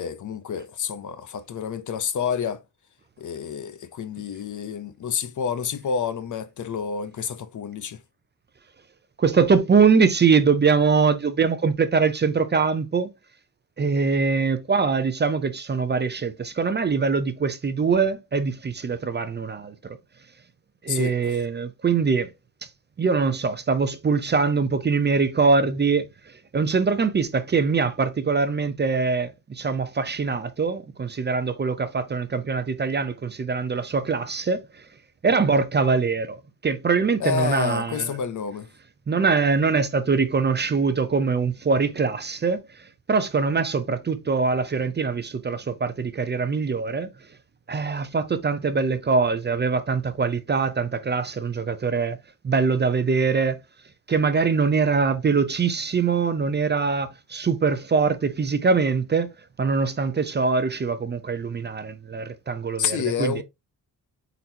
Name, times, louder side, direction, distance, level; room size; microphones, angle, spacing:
voice 1, 0.0-2.6 3.2-8.0 20.9-21.4 37.2-38.7 62.8-63.4, left 7 dB, 55° left, 0.8 m, -29 dB
voice 2, 9.2-13.1 13.8-20.0 20.8-22.3 23.0-34.9 35.2-36.4 36.6-38.1 39.1-47.1 47.7-52.2 52.4-53.6 54.1-59.3 59.6-63.4, right 5 dB, 30° right, 0.6 m, -23 dB
8.4 x 4.0 x 2.8 m
wide cardioid pair, 180°, 36 cm